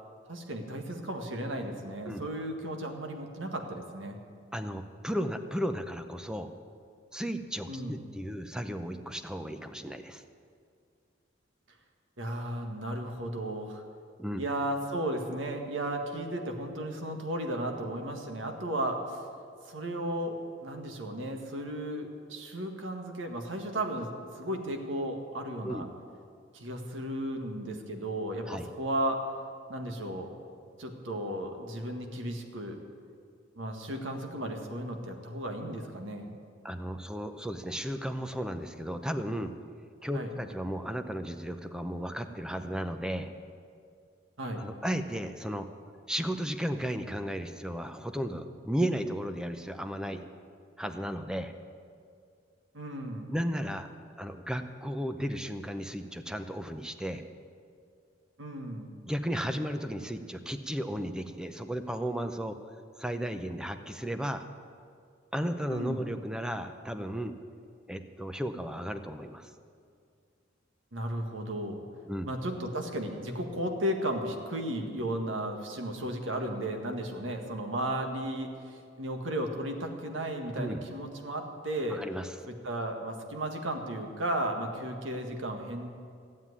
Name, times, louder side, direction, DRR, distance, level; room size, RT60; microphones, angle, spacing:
voice 1, 0.3-4.2 7.7-8.0 12.2-13.8 14.4-19.2 19.6-24.1 24.3-25.8 26.5-29.2 29.7-30.3 30.8-32.8 33.6-36.3 40.1-40.3 44.4-44.6 52.7-53.3 58.4-58.9 65.7-66.1 70.9-71.8 72.2-82.0 82.5-85.9, right 1 dB, 80° right, 4 dB, 1.7 m, -34 dB
voice 2, 4.5-6.5 7.1-10.2 14.2-14.4 25.6-25.8 28.5-28.7 36.6-39.5 40.0-43.3 44.6-45.7 46.1-50.2 50.8-51.5 53.3-53.9 54.2-57.2 59.0-62.6 63.0-64.5 65.3-67.3 67.9-69.5 72.1-72.3 80.6-80.8 81.9-82.4, equal, 5° right, 8 dB, 0.6 m, -34 dB
15.5 x 7.5 x 9.7 m, 2.3 s
head